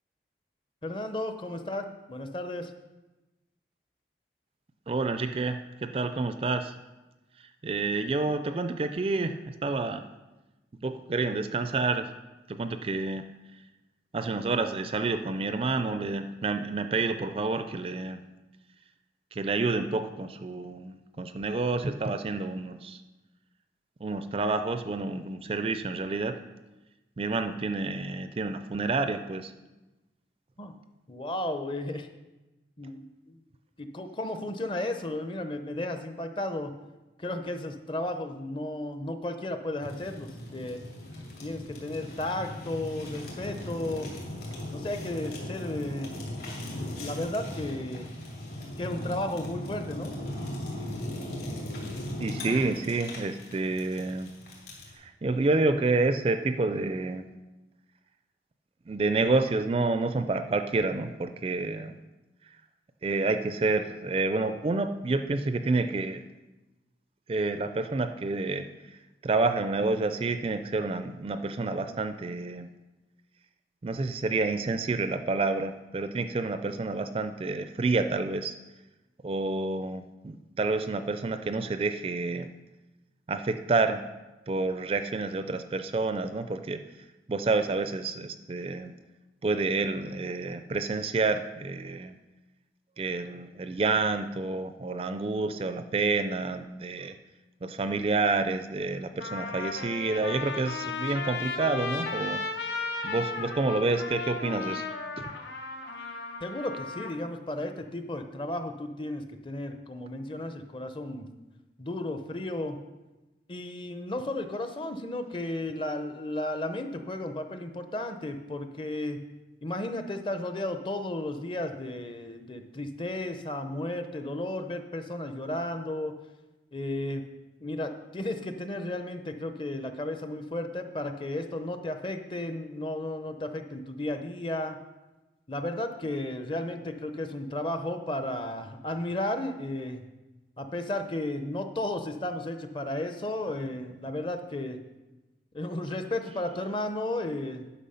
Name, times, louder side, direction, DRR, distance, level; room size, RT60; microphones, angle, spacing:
voice 1, 0.8-2.7 30.6-30.7 31.1-32.1 32.8-33.0 33.3-33.4 33.8-36.7 37.2-40.8 41.4-44.1 44.7-46.2 46.7-48.1 48.8-50.1 106.4-111.3 111.8-112.8 113.5-119.2 119.6-126.1 126.7-127.3 127.6-134.8 135.5-140.1 140.6-144.8 145.5-147.7, left 1 dB, 30° left, 8 dB, 0.6 m, -34 dB
voice 2, 4.9-6.7 7.4-10.0 10.8-12.1 12.5-13.2 14.1-18.2 19.3-23.0 24.0-26.4 27.2-29.5 52.2-54.3 55.0-57.2 58.9-61.9 63.0-66.2 67.3-68.7 69.2-72.7 73.8-78.5 79.2-82.5 83.3-84.0 84.5-86.8 87.3-88.9 89.4-92.2 93.0-97.1 97.6-102.4 103.0-104.9 105.2-105.3, right 3 dB, 30° right, 10 dB, 0.4 m, -29 dB
Fire, 39.8-55.0, left 1 dB, 60° left, 2.5 m, -38 dB
Trumpet, 98.5-98.6 99.2-107.1, left 3 dB, 85° left, 1.1 m, -35 dB
10.0 x 5.8 x 5.6 m, 1.1 s
head